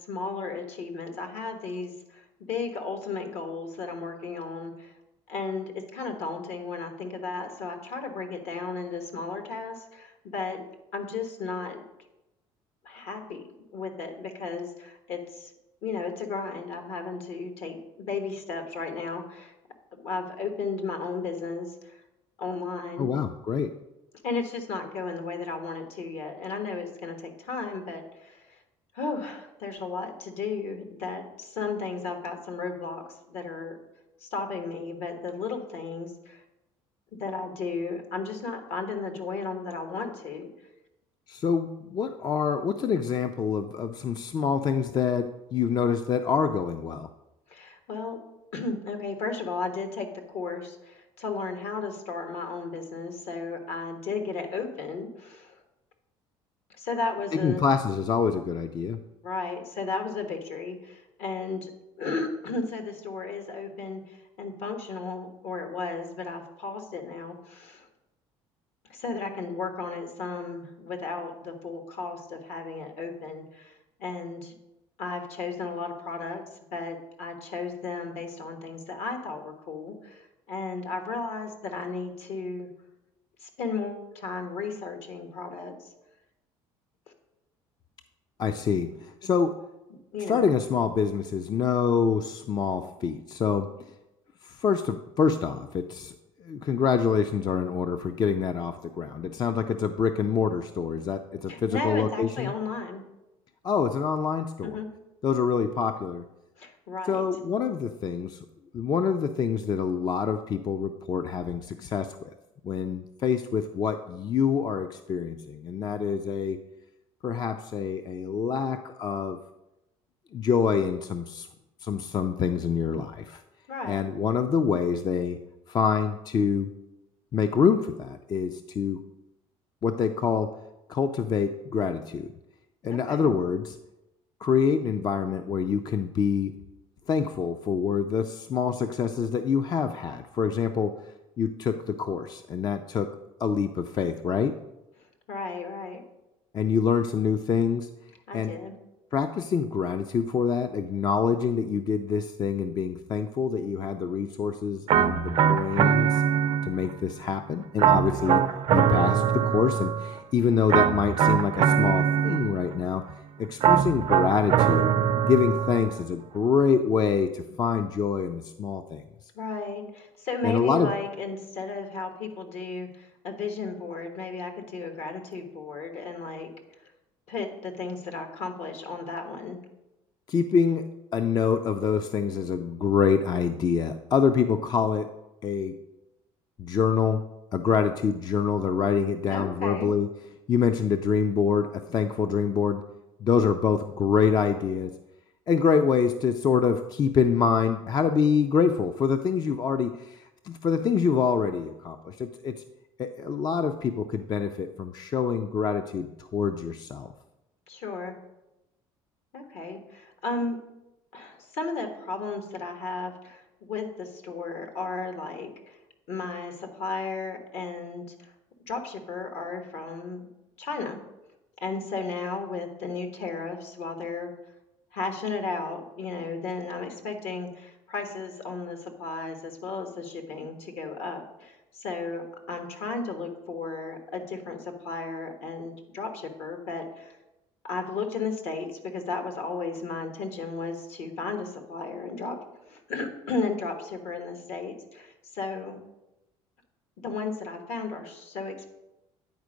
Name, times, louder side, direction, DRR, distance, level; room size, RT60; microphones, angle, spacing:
voice 1, 0.1-4.9 5.3-10.6 10.9-11.8 12.8-13.4 13.7-15.5 15.8-19.5 20.0-22.0 22.4-23.1 24.2-28.6 28.9-33.8 34.2-36.4 37.2-40.5 47.5-48.2 48.5-55.6 56.8-57.6 59.2-61.7 62.0-67.9 68.9-73.7 74.0-74.5 75.0-76.4 76.7-82.7 83.4-85.7 89.9-90.4 101.5-103.0 104.6-104.9 106.6-107.2 123.7-124.1 132.9-133.3 145.3-146.0 148.3-148.7 157.9-158.4 169.3-176.5 177.3-179.6 189.3-189.9 207.7-208.2 209.3-210.6 211.1-215.8 216.1-218.3 218.7-220.3 220.6-221.0 221.6-224.3 224.9-237.1 237.6-242.4 242.7-245.8 247.0-248.7, left 4 dB, 70° left, 6 dB, 1.3 m, -34 dB
voice 2, 23.0-23.8 41.3-47.1 57.3-59.0 88.4-89.6 90.3-93.7 94.4-96.1 96.4-102.5 103.6-104.8 105.2-106.2 107.1-108.4 108.7-112.2 112.6-116.6 117.2-119.4 120.3-121.5 121.8-123.4 123.9-125.4 125.7-126.7 127.3-129.0 129.8-130.5 130.9-132.3 132.8-133.8 134.4-136.5 137.1-141.0 141.4-143.1 143.4-144.6 146.5-147.9 148.3-148.5 149.1-156.2 156.6-163.1 163.4-164.9 165.3-169.0 170.4-170.9 180.3-185.1 185.4-185.8 186.6-187.3 187.5-190.1 190.5-192.8 193.2-194.9 195.5-202.6 203.0-207.1, left 6 dB, 40° left, 9 dB, 0.4 m, -26 dB
sound 1, 154.9-157.0 157.8-160.2 160.7-162.8 163.6-166.0, right 9 dB, 50° right, 0.5 m, -23 dB
9.4 x 4.4 x 5.1 m, 0.94 s
cardioid pair, 105°, 11 cm